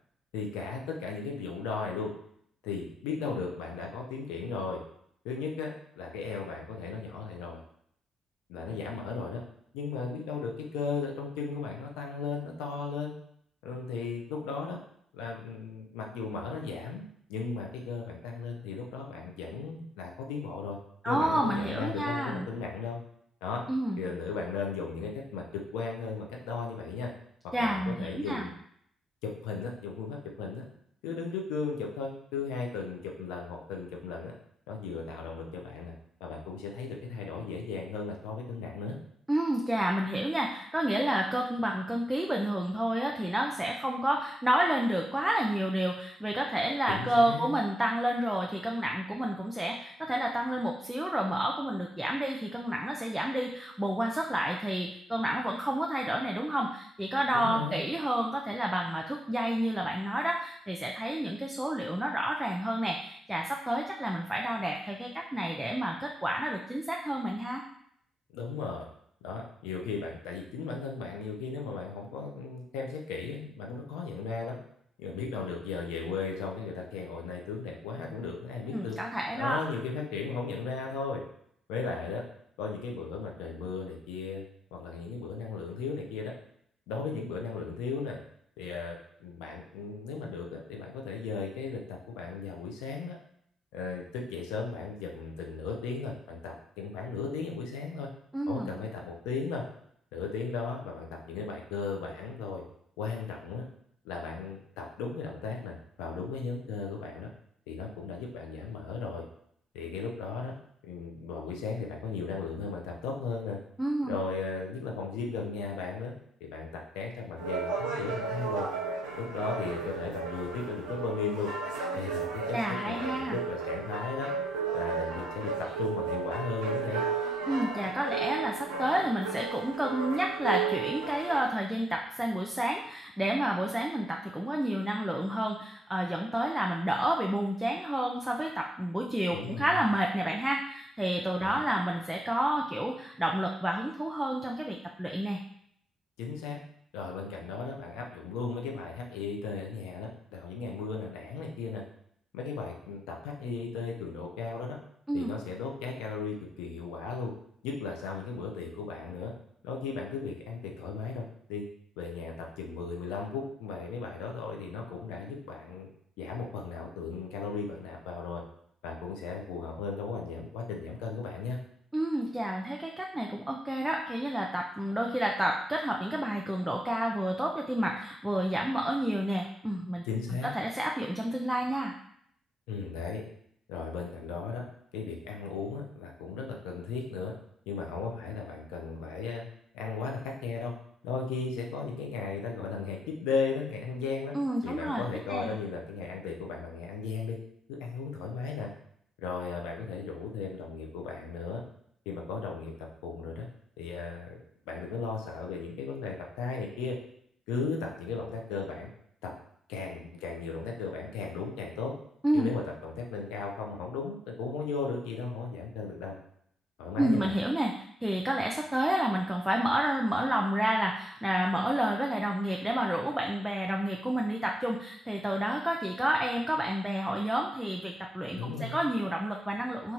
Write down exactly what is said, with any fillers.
Thì cả tất cả những cái vụ đo này luôn, thì biết đâu được bạn đã có tiến triển rồi. Thứ nhất á, là cái eo bạn có thể nó nhỏ lại rồi, là nó giảm mỡ rồi đó, nhưng mà biết đâu được cái cơ ở trong chân của bạn nó tăng lên, nó to lên, ừm, thì lúc đó đó là, ừm, mặc dù mỡ nó giảm, nhưng mà cái cơ bạn tăng lên thì lúc đó bạn vẫn là có tiến bộ rồi, cơ bạn nó Ồ, có mình nhẹ hiểu ra được, nó hông có là nha. cân nặng đâu. Đó, thì Ừm. lần nữa bạn nên dùng những cái cách mà trực quan hơn bằng cách đo như vậy nha, hoặc là bạn Chà, có mình thể hiểu dùng nha. chụp hình á, dùng phương pháp chụp hình á, cứ đứng trước gương chụp thôi, cứ hai tuần chụp một lần, một tuần chụp một lần á, nó vừa tạo động lực cho bạn nè, và bạn cũng sẽ thấy được cái thay đổi dễ dàng hơn là so với cân nặng nữa. Ừm, chà, mình hiểu nha. Có nghĩa là cân bằng cân ký bình thường thôi á, thì nó sẽ không có nói lên được quá là nhiều điều, vì có thể là Chính cơ của xác. mình tăng lên rồi thì cân nặng của mình cũng sẽ có thể là tăng lên một xíu, rồi mỡ của mình được giảm đi thì cân nặng nó sẽ giảm đi, bù qua sớt lại thì cân nặng nó vẫn không có thay đổi này, đúng hông? Chỉ có Đúng đo rồi. kỹ hơn, có thể là bằng, à, thước dây như là bạn nói đó, thì sẽ thấy những cái số liệu nó rõ ràng hơn nè. Chà, sắp tới chắc là mình phải đo đạc theo cái cách này để mà kết quả nó được chính xác hơn bạn ha. Đúng rồi, đó, nhiều khi bạn tại vì chính bản thân bạn nhiều khi nếu mà bạn hổng có, ưm, xem xét kỹ á, bạn cũng khó nhận ra lắm, nhưng mà biết đâu được giờ về quê xong cái người ta khen: "Ôi, nay tướng đẹp quá!" cũng được, ai biết Ừm, được. có thể đó. Đó, nhiều khi phát triển mà hổng nhận ra thôi. Với lại đó, có những cái bữa mà trời mưa này kia, hoặc là những cái bữa năng lượng thiếu này kia đó, đối với những bữa năng lượng thiếu nè, thì, ờ, ừm, bạn, ừm, nếu mà được á, thì bạn có thể dời cái lịch tập của bạn vào buổi sáng đó. Ờ, thức dậy sớm khoảng chừng từng nửa tiếng thôi, bạn tập chừng khoảng nửa tiếng vào buổi sáng thôi, hổng có Ừm. cần phải tập một tiếng đâu. Nửa tiếng đó mà bạn tập những cái bài cơ bản thôi, quan trọng á là bạn tập đúng cái động tác nè, vào đúng cái nhóm cơ của bạn đó, thì nó cũng đã giúp bạn giảm mỡ rồi. Thì cái lúc đó đó, ừm, vào buổi sáng thì bạn có nhiều năng lượng hơn, bạn tập tốt hơn nè. Ừm. Rồi, ờ, nhất là phòng gym gần nhà bạn nữa, thì bạn tập cái xong bạn về bạn tắm rửa bạn thay đồ, lúc đó thì cơ thể bạn vừa tiết ra được dopamine luôn, đây là một cái chất Chà, giúp hay cho bạn rất ha. là sảng khoái đó, và làm việc sẽ được tập trung và hiệu quả hơn nữa nè. Ừm, chà, có lẽ là sắp tới thì mình sẽ cũng cân nhắc là chuyển cái, ơ, thời gian tập sang buổi sáng, để mà buổi sáng mình tập thì cũng có nhiều năng lượng hơn, ờ, dẫn tới là mình đỡ bị buồn chán hơn so với tập, ừm, buổi chiều Đúng cũng khá là rồi. mệt nè bạn ha. Thì từ đó Đó. là mình sẽ có, kiểu, động lực và hứng thú hơn trong cái việc tập luyện nè. Chính xác. Rồi bên cạnh đó đó, bạn áp dụng luôn mấy cái bài H-I-I-T ở nhà đó, vào những ngày mưa nè, nản này kia nè, mấy cái bài, ừm, tập H-I-I-T cường độ cao đó đó, thì nó Ừm. sẽ đốt cháy calorie cực kỳ hiệu quả luôn, nhất là sau những cái bữa tiệc của bạn nữa. Đôi khi bạn cứ việc ăn tiệc thoải mái thôi, đi, về nhà tập chừng mười mười lăm phút bài mấy bài đó thôi thì nó cũng đã giúp bạn giảm một phần nào lượng calorie bạn nạp vào rồi, và cũng sẽ phù hợp hơn trong quá trình giảm quá trình giảm cân của bạn nha. Ừm, chà, mình thấy cái cách này cũng ô kê đó, kiểu như là, tập ừm, đôi khi là tập kết hợp những cái bài cường độ cao vừa tốt cho tim mạch, vừa giảm mỡ nhiều nè. Ừm, mình Chính mình có xác. thể sẽ áp dụng trong tương lai nha. Ừm, đấy. Rồi bên cạnh đó đó, cái việc ăn uống á là cũng rất là cần thiết nữa, nhưng mà hổng có phải là bạn cần phải, a, ăn quá là khắt khe đâu. Đôi khi sẽ có những cái ngày người ta gọi là ngày cheat day đó, ngày ăn gian đó, Ừm, thì đúng bạn rồi, có thể cheat coi nó day. như là cái ngày ăn tiệc của bạn là ngày ăn gian đi, cứ ăn uống thoải mái nè. Rồi, à, bạn có thể rủ thêm đồng nghiệp của bạn nữa, khi mà có đồng nghiệp tập cùng rồi đó, thì, à, bạn đừng có lo sợ về những cái vấn đề tập sai này kia, cứ tập những cái động tác cơ bản, tập càng càng nhiều động tác cơ bản càng đúng càng tốt, chứ Ừm. nếu mà tập động tác nâng cao không hổng đúng thì cũng hổng có vô được gì đâu, hổng có giảm cân được đâu. Thoải mái nha Ừm, mình bạn. hiểu nè. Thì có lẽ sắp tới á là mình cần phải mở ra mở lòng ra là là mở lời với lại đồng nghiệp để mà rủ bạn bè đồng nghiệp của mình đi tập chung, thì từ đó có chỉ có em, có bạn bè hội nhóm thì việc tập luyện cũng Đúng sẽ có rồi. nhiều động lực và năng lượng hơn.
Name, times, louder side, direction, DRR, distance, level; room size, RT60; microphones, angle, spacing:
voice 1, 0.3-2.1 2.6-4.8 5.2-7.6 8.5-9.4 9.7-13.2 13.6-14.8 15.1-17.0 17.3-20.8 21.1-23.0 23.4-23.6 24.0-27.1 27.6-28.5 29.2-30.6 31.0-34.3 34.7-35.9 36.2-39.0 46.9-47.5 57.3-57.8 68.3-68.9 69.2-74.6 75.0-79.0 79.3-81.2 81.7-82.3 82.6-84.4 84.7-86.3 86.9-88.2 88.6-93.2 93.7-98.1 98.5-99.6 100.1-102.6 103.0-103.6 104.0-107.3 107.7-109.2 109.7-110.6 110.9-113.6 114.1-116.1 116.4-118.7 119.2-121.5 121.9-124.3 124.7-127.0 139.3-139.8 141.4-141.6 146.2-146.6 146.9-151.8 152.3-154.8 155.1-157.3 157.6-159.3 159.6-161.6 162.0-165.9 166.2-168.4 168.8-171.6 180.1-180.5 182.7-183.2 183.7-184.6 184.9-187.3 187.7-189.4 189.7-190.7 191.0-194.3 194.6-197.4 197.7-198.7 199.2-201.6 202.1-202.7 203.0-203.5 203.8-204.4 204.7-207.0 207.5-208.9 209.2-209.3 209.7-211.9 212.3-216.2 216.8-217.3 228.3-228.8, left 5 dB, 75° left, 1 dB, 0.4 m, -36 dB
voice 2, 21.0-22.5 23.7-24.0 27.5-28.5 39.3-67.6 78.7-79.6 98.3-98.8 113.8-114.2 122.5-123.4 127.5-145.4 155.1-155.4 171.9-180.0 180.5-181.9 194.3-195.0 195.3-195.6 212.2-212.5 217.0-229.9, right 1 dB, 10° right, 0 dB, 0.3 m, -30 dB
sound 1, 117.4-131.5, right 5 dB, 85° right, 0.4 m, -34 dB
2.7 x 2.2 x 2.8 m, 0.68 s
hypercardioid pair, 45°, 0 cm